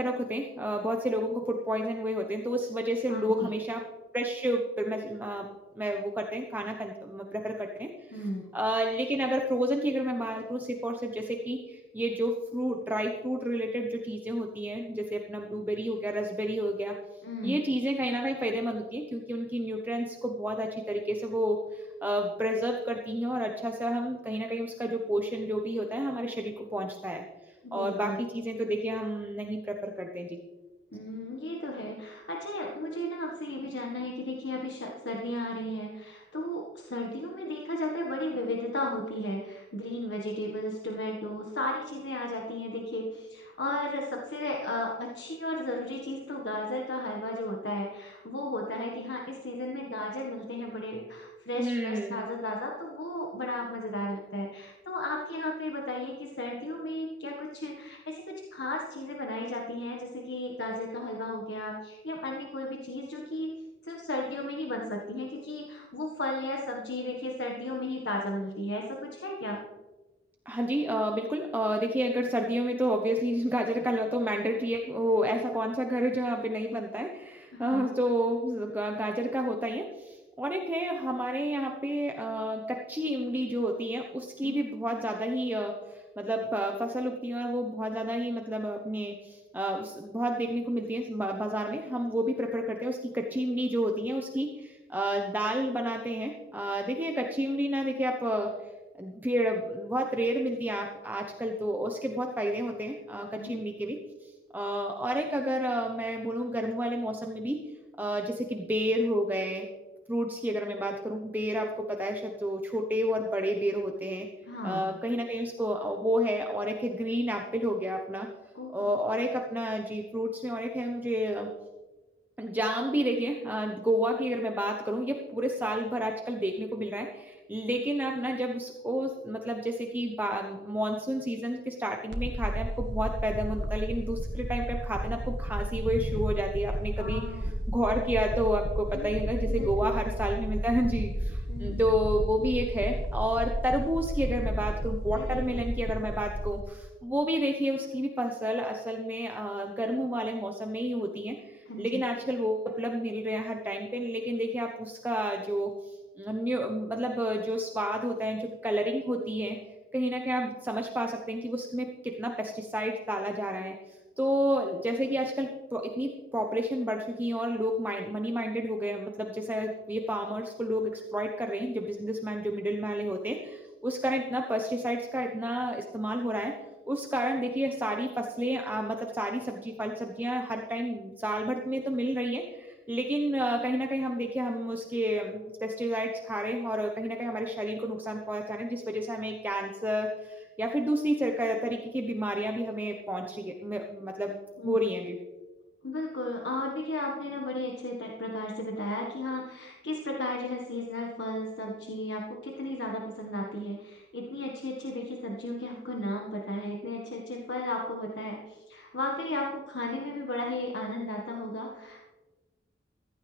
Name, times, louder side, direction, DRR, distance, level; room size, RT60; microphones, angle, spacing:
voice 1, 0.0-3.9 4.1-5.5 5.7-7.9 8.5-17.0 17.4-27.2 27.7-30.4 51.6-52.2 70.5-98.5 99.0-104.0 104.5-107.6 108.0-109.6 110.1-114.3 114.6-118.3 118.7-121.5 122.4-137.2 137.7-159.6 159.9-163.7 164.2-176.5 176.9-194.4 194.6-195.1, equal, 10° right, 2 dB, 1.0 m, -30 dB
voice 2, 3.1-3.5 8.1-8.5 17.2-17.6 27.6-28.2 30.9-63.5 63.8-69.6 77.5-77.9 84.4-84.6 103.3-103.6 114.4-114.8 118.5-118.9 137.0-137.4 138.9-139.1 139.5-139.9 141.5-141.8 145.1-145.6 151.6-152.0 194.6-194.8 195.8-212.1, left 1 dB, 80° left, 0 dB, 1.6 m, -35 dB
sound 1, 132.1-146.6, equal, 70° right, 1.6 m, -32 dB
15.5 x 14.5 x 3.4 m, 1.1 s
head